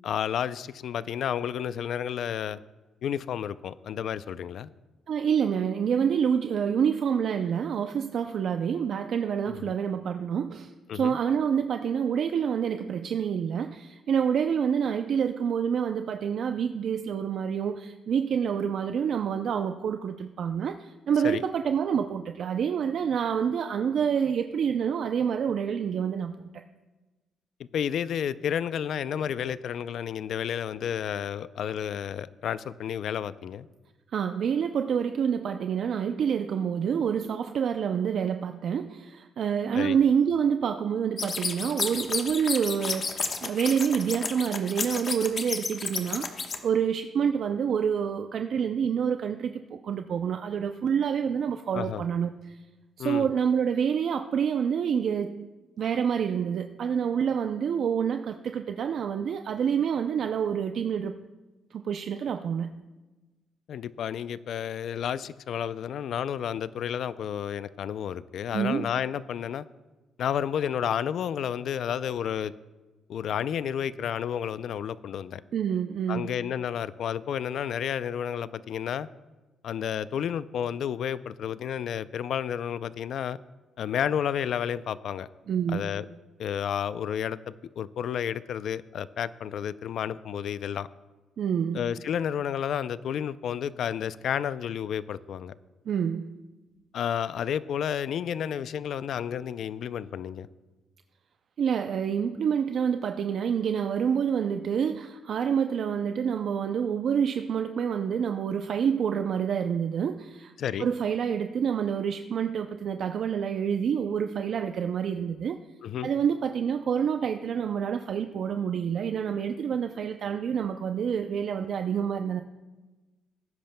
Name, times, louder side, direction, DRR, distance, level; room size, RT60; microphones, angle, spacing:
voice 1, 0.0-2.6 3.0-4.7 9.5-9.7 10.9-11.2 21.2-21.4 27.6-33.7 39.7-40.0 51.7-52.0 53.0-53.3 63.7-69.6 70.2-72.5 73.1-75.4 76.1-79.1 79.6-83.4 83.8-85.3 85.7-86.1 86.4-90.9 91.7-95.5 96.9-100.5 110.6-110.9 115.8-116.1, left 9 dB, 70° left, 16 dB, 0.4 m, -31 dB
voice 2, 5.1-26.5 34.1-52.6 53.0-55.5 55.8-61.2 61.7-62.8 68.5-68.9 75.5-76.4 85.5-85.9 91.4-91.9 95.9-96.4 101.6-110.5 110.8-115.6 116.0-122.4, right 7 dB, 65° right, 7 dB, 0.4 m, -27 dB
sound 1, 41.2-46.6, left 4 dB, 45° left, 1.1 m, -31 dB
18.0 x 10.0 x 2.2 m, 1.2 s
cardioid pair, 90°, 0 cm